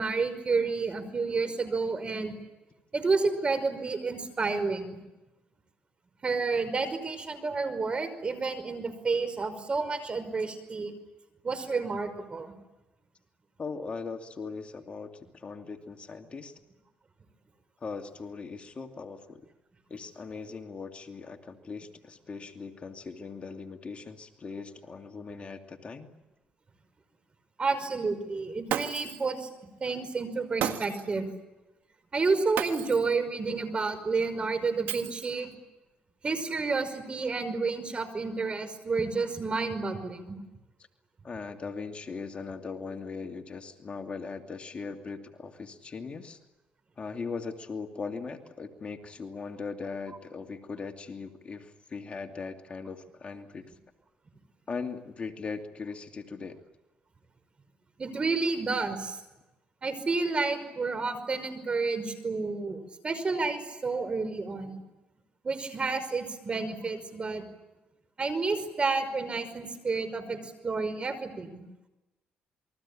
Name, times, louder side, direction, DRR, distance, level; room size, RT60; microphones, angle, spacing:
voice 1, 0.0-2.4 2.9-4.9 6.2-10.9 11.4-12.5 27.6-31.3 32.1-35.5 36.2-40.4 58.0-59.2 59.8-64.8 65.4-67.4 68.2-71.6, right 4 dB, 35° right, 12 dB, 5.3 m, -30 dB
voice 2, 13.6-16.5 17.8-19.4 19.9-26.1 41.2-46.4 47.0-53.6 54.7-56.6, left 4 dB, 35° left, 4 dB, 2.5 m, -39 dB
Shatter, 28.7-29.3 30.6-31.2 32.6-33.1 34.9-35.5, right 10 dB, 80° right, 1.8 m, -33 dB
28.0 x 22.5 x 8.8 m, 0.99 s
cardioid pair, 90°, 3 cm